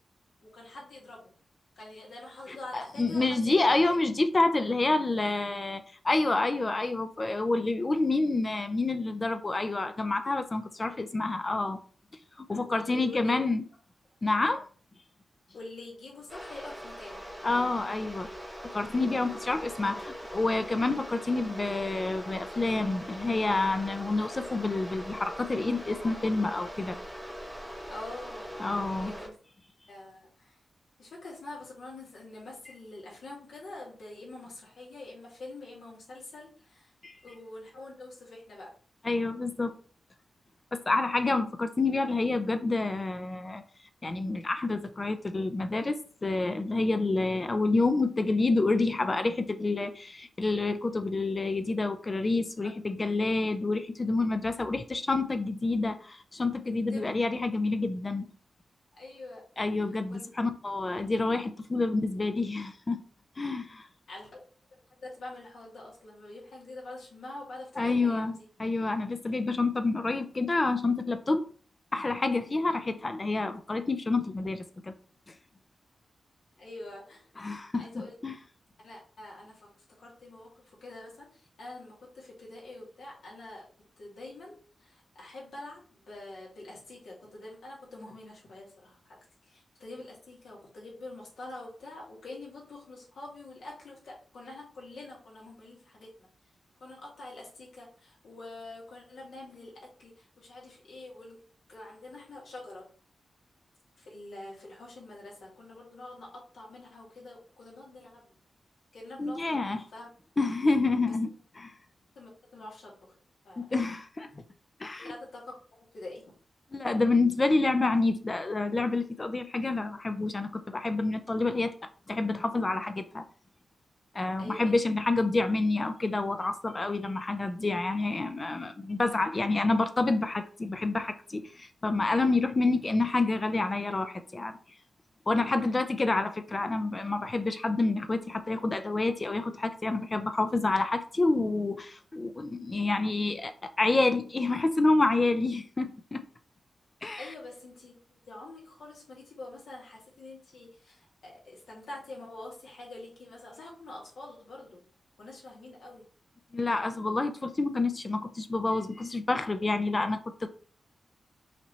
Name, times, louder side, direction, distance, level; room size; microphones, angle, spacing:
voice 1, 0.4-1.3 1.8-4.0 10.8-11.1 12.7-13.3 14.4-14.6 15.5-17.3 27.9-28.6 28.9-29.4 29.9-30.6 31.0-36.9 37.2-38.8 52.6-52.7 56.6-57.2 58.9-59.5 60.1-60.3 64.1-64.5 64.7-68.5 72.7-72.8 76.6-77.3 77.8-78.1 78.8-83.7 84.0-89.2 89.5-96.3 96.8-102.9 104.0-108.4 108.9-110.1 112.2-113.1 113.4-113.8 115.0-115.6 115.9-116.2 124.4-124.8 147.2-154.8 155.2-156.1, left 2 dB, 80° left, 2.1 m, -46 dB
voice 2, 2.7-11.8 12.4-13.6 14.2-14.7 17.4-18.3 18.7-27.0 28.6-29.1 37.0-37.1 39.0-39.7 40.9-43.6 44.0-45.9 46.2-58.3 59.6-63.0 63.4-63.8 67.8-71.4 71.9-74.9 77.4-78.4 109.2-109.8 110.4-111.3 111.6-111.7 113.6-114.4 114.8-115.1 116.7-121.7 122.1-123.2 124.1-134.5 135.3-146.2 147.0-147.3 156.5-160.5, left 3 dB, 25° left, 0.5 m, -28 dB
sound 1, 16.3-29.3, equal, ahead, 1.0 m, -42 dB
5.7 x 2.9 x 3.0 m
wide cardioid pair, 150°, 0 cm